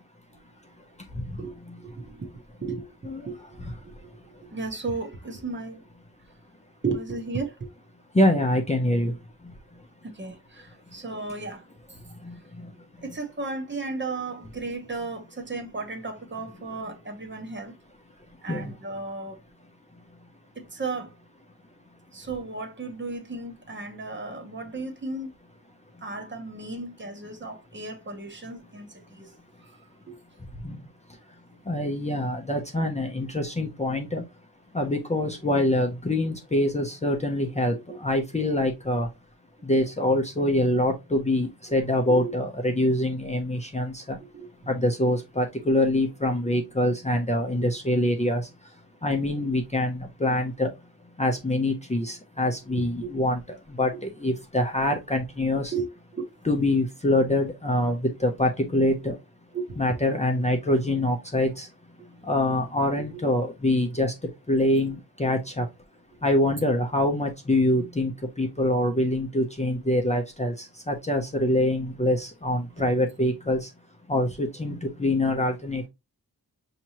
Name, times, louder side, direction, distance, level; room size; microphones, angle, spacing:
voice 1, 1.4-2.3 2.6-3.9 4.3-5.8 6.8-7.7 10.1-11.6 13.0-17.7 18.4-19.4 20.6-21.1 22.1-25.3 26.0-29.3 30.1-30.2 42.1-42.4 44.2-44.5 46.4-46.6 47.6-47.7 52.8-53.1 53.9-54.0 55.7-55.9 56.1-56.2 59.5-60.0 63.0-63.2 72.8-72.9, right 3 dB, 30° right, 0.8 m, -34 dB
voice 2, 8.1-9.1 18.5-18.7 30.6-30.8 31.7-34.2 34.7-37.8 38.0-39.1 39.7-44.2 44.7-48.4 49.0-50.7 51.2-53.4 53.8-53.9 54.2-55.7 56.5-59.1 59.8-61.7 62.3-64.1 64.5-65.7 66.2-68.1 68.4-70.5 70.9-73.6 74.1-75.9, left 1 dB, 20° left, 0.6 m, -24 dB
5.9 x 2.9 x 2.8 m
wide cardioid pair, 175°, 37 cm